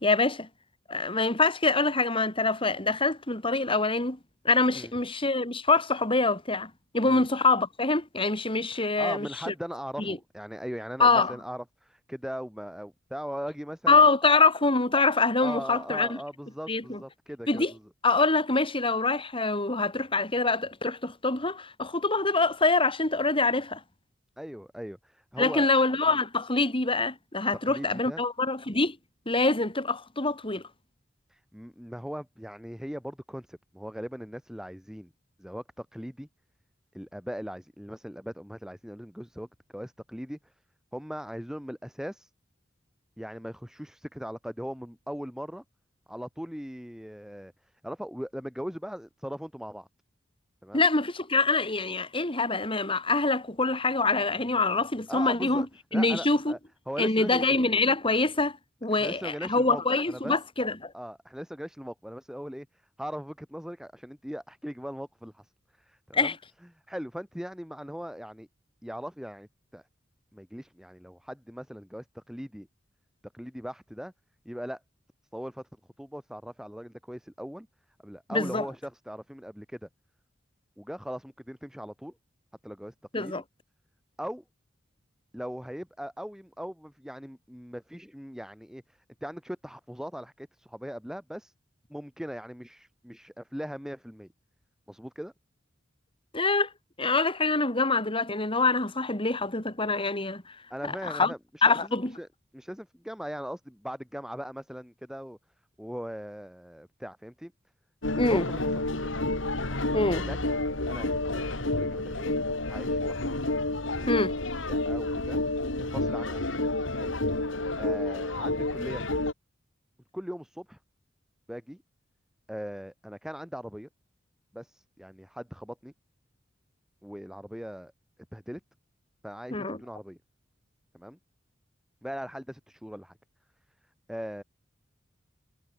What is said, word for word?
يا باشا، ما ينفعش كده. اقول لك حاجه، ما انت لو ف- دخلت من الطريق الاولاني، انا مش مم. مش مش حوار صحوبيه وبتاع، يبقوا من مم. صحابك، فاهم يعني؟ مش مش اه، من مش حد انا اعرفه يعني، ايوه يعني انا مثلا اه اعرف كده وما وبتاع واجي مثلا. اه وتعرفهم وتعرف اه اهلهم وخرجت اه معاهم اه, آه في بالظبط شخصيتهم. بالظبط كده في كده دي بالظبط. اقول لك ماشي، لو رايح وهتروح بعد كده بقى تروح تخطبها، الخطوبه هتبقى قصيره عشان انت اوريدي عارفها. ايوه ايوه. لكن هو لو اللي هو التقليدي بقى هتروح التقليدي تقابلهم ده، اول مره، في دي لازم تبقى خطوبه طويله. م- ما هو يعني هي برضو كونسبت، ما هو غالبا الناس اللي عايزين زواج تقليدي، الاباء اللي عايزين، اللي مثلا الاباء الامهات اللي عايزين يقولوا لهم جواز، زواج جواز تقليدي، هم عايزينهم من الاساس يعني ما يخشوش في سكه العلاقات دي، هو من اول مره على طول ي- يعرفوا، لما يتجوزوا بقى تصرفوا انتوا مع بعض. تمام. لا مفيش الكلام، انا يعني ايه الهبل؟ ما- مع اهلك وكل حاجه وعلى عيني وعلى راسي، بس هم اه اه ليهم بالظبط. ان لا انا يشوفوا آه، هو لسه ان ده جاي من عيله كويسه احنا لسه ما جالناش وهو الموقف، انا كويس وبس بس كده. اه احنا لسه ما جالناش الموقف، انا بس اول ايه هعرف وجهة نظرك عشان انت ايه احكي لك بقى الموقف اللي حصل. تمام. احكي. حلو، فانت يعني مع ان هو يعني يعرف يعني ت- ما يجيليش يعني لو حد مثلا جواز تقليدي، تقليدي بحت ده، يبقى لا، تطول فترة الخطوبة وتتعرفي على الراجل ده كويس الاول قبل، او لو هو بالظبط. شخص تعرفيه من قبل كده وجا خلاص ممكن الدنيا تمشي على طول، حتى لو جواز تقليدي. بالظبط. او لو هيبقى او يم- او مف- يعني ما فيش يعني ايه، انت عندك شويه تحفظات على حكايه الصحوبيه قبلها بس ممكنه يعني، مش مش قافلاها مية في المية. مظبوط كده. اه يعني اقول لك حاجه، انا في جامعه دلوقتي، يعني اللي هو انا هصاحب ليه حضرتك وانا يعني انا آه، فاهم، انا خلاص فاهم، مش على مش خطوبه. مش مش لازم في الجامعه يعني، قصدي بعد الجامعه بقى مثلا كده و... وبتاع فهمتي. هو كان امم. بيحصل كده فعلا. امم. لكن انا آه، اوريدي مثلا ايه عايش لوحدي امم. في شقه وكده، منفصل عن اهلي. ماشي. آه عندي كليه الصبح، كل يوم الصبح باجي. آه انا كان عندي عربيه بس يعني حد خبطني والعربيه اتبهدلت، فعايش دلوقتي أمم. بدون عربيه. تمام. بقى على الحال ده ست شهور ولا حاجه. آه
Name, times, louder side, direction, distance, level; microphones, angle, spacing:
voice 1, 0.0-0.5 0.9-4.2 4.4-9.5 10.0-10.2 11.0-11.3 13.9-16.2 16.7-17.0 17.5-17.7 18.0-23.8 25.4-29.0 29.3-30.6 50.7-55.7 55.9-56.5 57.0-58.6 58.8-60.9 66.1-66.3 78.3-78.6 83.1-83.4 96.3-96.7 97.0-100.4 101.1-101.3 101.6-102.1 108.2-108.5 109.9-110.3 114.1-114.3 129.5-129.8, left 3 dB, 30° left, 4.6 m, -25 dB
voice 2, 8.7-14.1 15.4-17.8 24.4-25.7 26.1-26.2 27.6-28.2 31.3-35.1 35.4-36.3 36.9-40.5 40.9-42.3 43.2-45.6 46.1-47.5 47.8-49.9 50.6-50.8 55.1-56.6 56.9-57.6 58.9-60.4 60.9-62.7 63.0-65.5 65.8-66.4 66.7-68.5 68.8-69.8 70.3-72.7 73.3-74.1 74.5-74.8 75.3-75.7 76.0-77.7 78.0-79.9 80.8-82.2 82.6-83.4 84.2-84.4 85.3-91.5 91.9-94.3 94.9-95.3 100.7-102.3 102.5-105.4 105.8-107.5 108.2-109.1 109.7-109.8 110.2-110.5 110.9-112.3 112.7-113.2 113.9-114.1 114.6-115.4 115.8-116.5 117.0-117.1 117.8-119.0 120.1-120.8 121.5-121.8 122.5-123.9 124.5-125.9 127.0-127.9 128.3-128.6 129.2-130.2 130.9-131.2 132.0-133.2 134.1-134.4, equal, 5° right, 7.3 m, -39 dB
sound 1, 108.0-119.3, left 2 dB, 75° left, 3.7 m, -30 dB
head